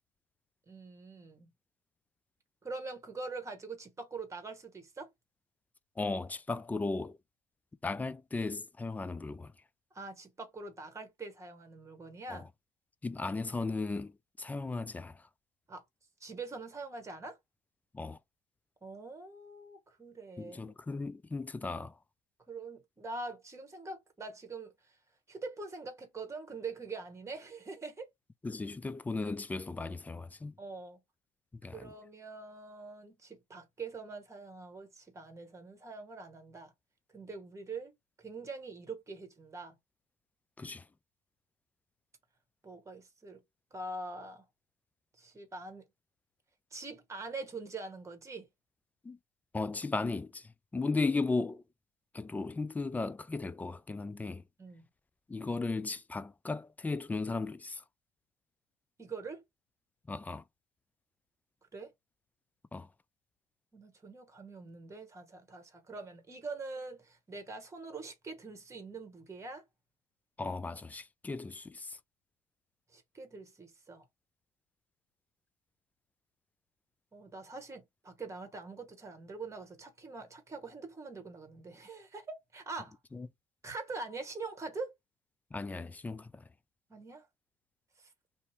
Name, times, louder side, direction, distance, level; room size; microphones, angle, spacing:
voice 1, 0.7-1.5 2.6-5.1 9.9-12.5 15.7-15.8 16.2-17.4 18.8-20.6 22.5-25.0 25.3-28.1 30.6-31.0 31.7-36.7 37.1-37.9 38.2-39.8 42.6-43.4 43.7-44.4 45.2-45.9 46.7-48.5 54.6-54.9 59.0-59.4 61.7-61.9 63.7-69.7 72.9-74.1 77.1-83.0 83.6-84.9 86.9-87.3 88.0-88.1, right 3 dB, 15° right, 1.0 m, -44 dB
voice 2, 6.0-7.2 7.8-9.5 12.3-12.4 13.0-15.3 17.9-18.2 20.4-22.0 28.4-30.5 31.6-31.9 40.6-40.8 49.0-49.2 49.5-51.6 52.1-54.4 55.3-57.8 60.1-60.4 62.7-62.9 70.4-72.0 83.1-83.3 85.5-86.5, left 3 dB, 10° left, 0.3 m, -36 dB
2.7 x 2.0 x 3.1 m
hypercardioid pair, 80°, 17 cm